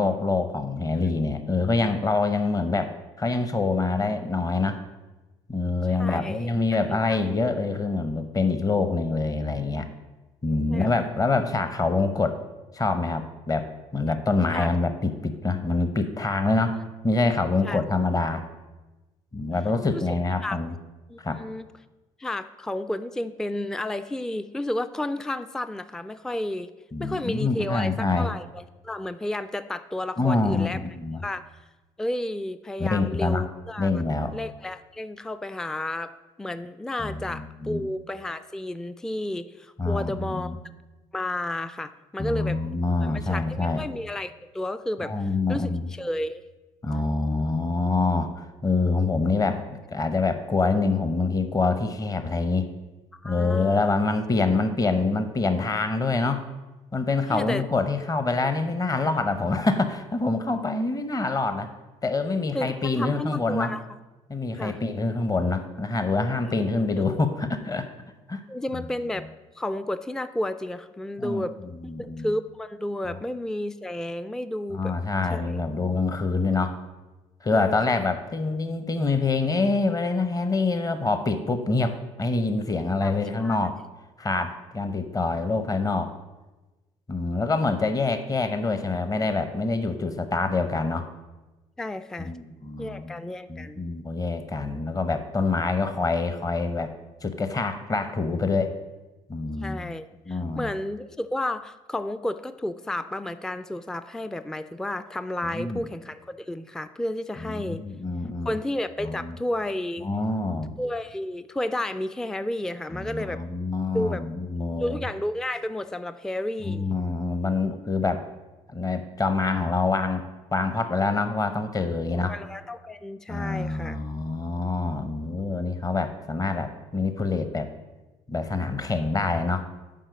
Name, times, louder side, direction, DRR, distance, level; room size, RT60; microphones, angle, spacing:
voice 1, 0.0-4.8 5.5-9.9 10.4-12.4 12.7-13.6 13.9-18.4 19.3-20.7 21.2-21.4 26.9-28.3 30.2-31.2 32.8-33.4 33.8-34.3 37.0-37.9 39.8-40.5 42.2-43.8 45.0-45.9 46.8-49.6 49.9-52.7 53.2-56.4 56.9-61.7 62.0-63.7 64.3-67.9 68.3-68.4 68.7-68.9 71.2-71.4 71.8-72.3 74.7-76.8 77.4-83.8 84.2-86.1 87.1-91.1 92.2-93.2 93.5-96.9 97.2-98.7 99.3-99.9 100.3-100.7 105.4-105.9 107.4-108.6 109.0-109.4 110.0-110.7 112.9-115.0 116.6-118.2 118.7-122.3 123.3-127.7 128.3-129.7, left 3 dB, 25° left, 9 dB, 0.8 m, -26 dB
voice 2, 5.9-6.5 7.1-7.2 10.7-11.0 14.5-14.7 17.6-17.8 19.9-20.0 20.4-20.6 21.1-21.7 22.2-26.7 27.0-30.8 31.2-31.4 32.0-33.9 34.3-36.1 36.4-40.5 41.1-42.6 43.0-46.4 53.1-53.9 57.3-57.6 62.5-63.8 64.5-64.8 67.0-67.1 68.5-69.2 69.5-71.6 72.0-74.9 75.3-75.6 77.5-78.1 83.0-83.6 91.8-92.3 92.8-93.8 99.6-107.8 108.4-110.1 110.8-113.4 113.9-114.3 114.8-116.9 122.1-124.0, left 1 dB, 5° left, 12 dB, 0.4 m, -32 dB
7.4 x 4.6 x 6.8 m, 1.1 s
hypercardioid pair, 60°, 14 cm